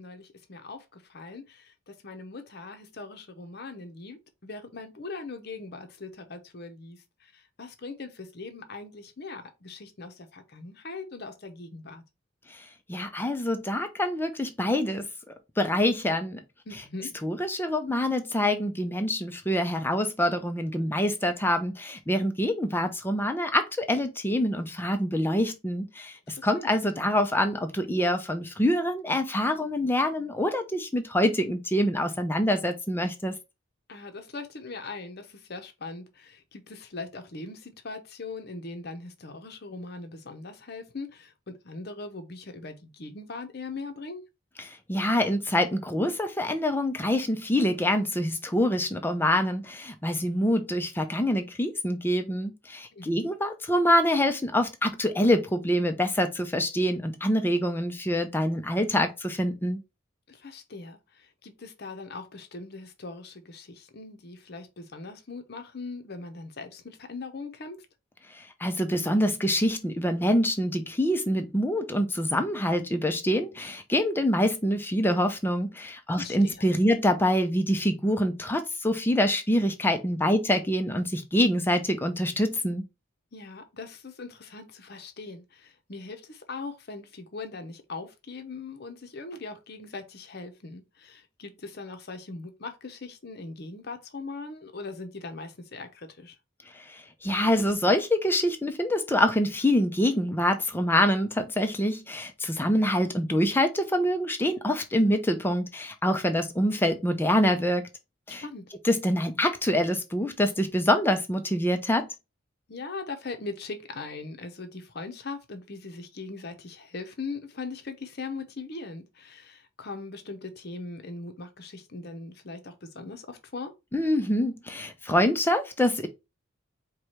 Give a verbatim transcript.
Neulich ist mir aufgefallen, dass meine Mutter historische Romane liebt, während mein Bruder nur Gegenwartsliteratur liest. Was bringt denn fürs Leben eigentlich mehr? Geschichten aus der Vergangenheit oder aus der Gegenwart? Ja, also da kann wirklich beides äh, bereichern. Mhm. Historische Romane zeigen, wie Menschen früher Herausforderungen gemeistert haben, während Gegenwartsromane aktuelle Themen und Fragen beleuchten. Es kommt Interessant. also darauf an, ob du eher von früheren Erfahrungen lernen oder dich mit heutigen Themen auseinandersetzen möchtest. Ah, das leuchtet mir ein. Das ist ja spannend. Gibt es vielleicht auch Lebenssituationen, in denen dann historische Romane besonders helfen und andere, wo Bücher über die Gegenwart eher mehr bringen? Ja, in Zeiten großer Veränderung greifen viele gern zu historischen Romanen, weil sie Mut durch vergangene Krisen geben. Mhm. Gegenwartsromane helfen oft, aktuelle Probleme besser zu verstehen und Anregungen für deinen Alltag zu finden. Verstehe. Gibt es da dann auch bestimmte historische Geschichten, die vielleicht besonders Mut machen, wenn man dann selbst mit Veränderungen kämpft? Also besonders Geschichten über Menschen, die Krisen mit Mut und Zusammenhalt überstehen, geben den meisten viele Hoffnung. Oft Verstehe. inspiriert dabei, wie die Figuren trotz so vieler Schwierigkeiten weitergehen und sich gegenseitig unterstützen. Ja, das ist interessant zu verstehen. Mir hilft es auch, wenn Figuren dann nicht aufgeben und sich irgendwie auch gegenseitig helfen. Gibt es dann auch solche Mutmachgeschichten in Gegenwartsromanen oder sind die dann meistens eher kritisch? Ja, also solche Geschichten findest du auch in vielen Gegenwartsromanen tatsächlich. Zusammenhalt und Durchhaltevermögen stehen oft im Mittelpunkt, auch wenn das Umfeld moderner wirkt. Spannend. Gibt es denn ein aktuelles Buch, das dich besonders motiviert hat? Ja, da fällt mir Chick ein. Also die Freundschaft und wie sie sich gegenseitig helfen, fand ich wirklich sehr motivierend. Kommen bestimmte Themen in Mutmachgeschichten denn vielleicht auch besonders oft vor? Mhm. Freundschaft, das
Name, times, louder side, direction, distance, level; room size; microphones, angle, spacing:
voice 1, 0.0-12.0 16.7-17.1 26.3-26.7 33.9-44.2 52.9-53.3 60.3-67.8 76.2-76.6 83.3-96.4 108.4-108.7 112.7-123.7, left 3 dB, 50° left, 0.8 m, -40 dB
voice 2, 12.9-15.1 15.6-16.4 17.2-33.4 44.6-59.8 68.3-82.8 96.8-107.9 108.3-108.4 108.8-112.1 123.9-126.1, left 1 dB, 10° left, 0.5 m, -25 dB
4.7 x 2.3 x 4.2 m
head